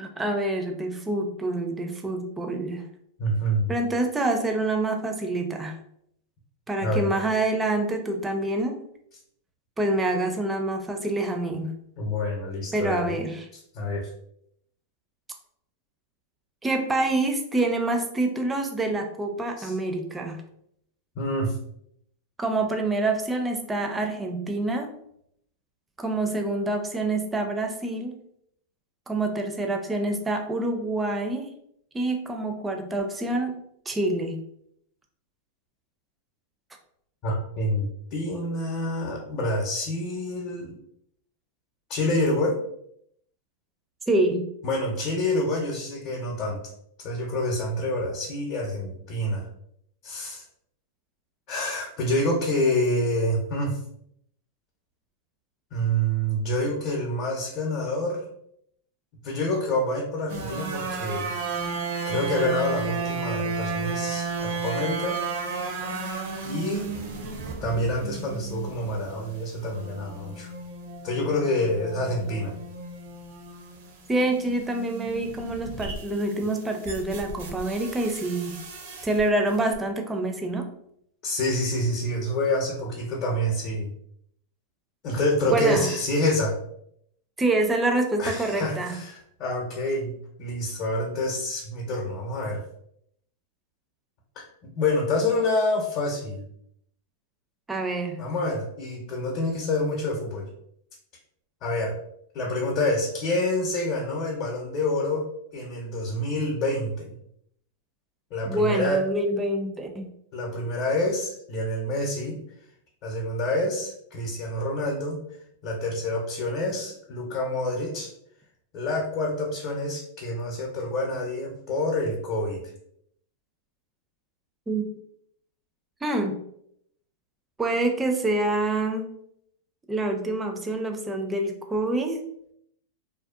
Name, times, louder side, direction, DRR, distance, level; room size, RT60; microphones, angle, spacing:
voice 1, 0.0-2.8 3.7-5.8 6.7-8.8 9.8-11.7 12.7-13.4 16.6-20.4 22.4-24.9 26.0-28.2 29.1-31.5 31.9-33.6 33.9-34.4 44.1-44.4 74.1-78.6 79.0-80.7 85.5-85.9 87.4-89.0 97.7-98.2 108.5-110.1 124.7-124.8 126.0-126.4 127.6-129.1 129.9-132.2, right 2 dB, 15° right, 4 dB, 0.4 m, -26 dB
voice 2, 3.2-3.7 6.8-7.1 12.0-13.1 13.7-14.1 19.6-19.7 21.1-21.6 37.2-40.7 41.9-42.6 44.6-46.6 47.0-49.5 50.0-50.4 51.5-53.8 55.7-58.3 59.2-61.3 62.0-65.2 66.4-66.9 67.6-70.5 71.0-72.6 81.2-83.9 85.0-86.6 88.2-92.6 94.4-96.4 98.2-100.5 101.6-102.0 102.3-105.2 105.5-107.2 108.3-109.0 110.3-112.4 113.0-115.2 115.6-118.1 118.7-122.6, left 1 dB, 45° left, -2 dB, 0.7 m, -27 dB
sound 1, 60.3-79.2 79.5-79.8, right 4 dB, 70° right, 0.5 m, -34 dB
2.6 x 2.1 x 2.4 m, 0.71 s
hypercardioid pair, 120°, 0 cm